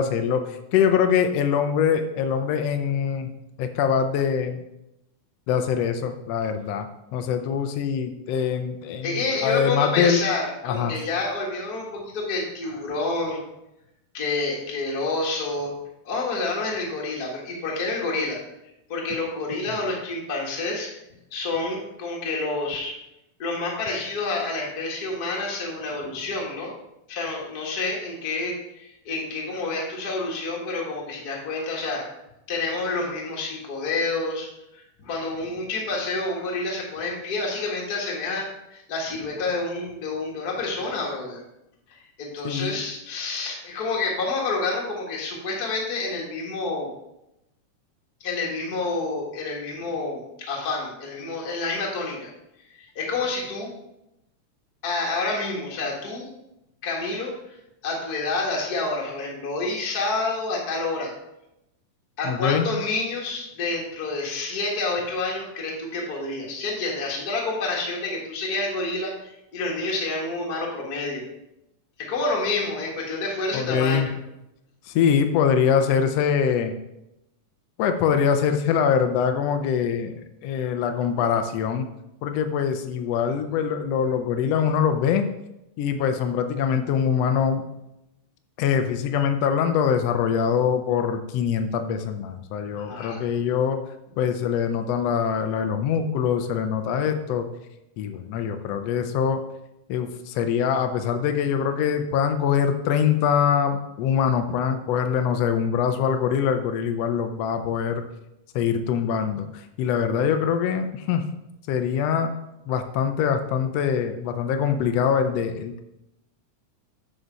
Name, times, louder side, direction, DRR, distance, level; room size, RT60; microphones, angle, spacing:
voice 1, 0.0-3.3 3.6-4.6 5.5-10.2 10.6-10.9 42.4-42.8 62.2-62.7 73.5-74.1 74.9-76.7 77.8-81.9 82.2-85.3 85.8-87.6 88.6-93.8 94.2-97.5 98.0-99.4 99.9-108.0 108.5-111.2 111.7-112.3 112.7-115.8, left 7 dB, 80° left, 7 dB, 1.5 m, -23 dB
voice 2, 9.0-13.4 14.1-15.7 16.1-18.4 18.9-20.9 21.3-22.9 23.4-26.7 27.1-32.1 32.5-34.5 34.7-41.4 41.9-46.9 48.2-52.3 52.7-53.7 54.8-56.3 56.8-57.6 57.8-61.1 62.2-71.2 72.0-74.1 92.8-93.2, left 3 dB, 40° left, -2 dB, 1.6 m, -28 dB
8.3 x 5.2 x 4.7 m, 0.87 s
omnidirectional pair, 3.6 m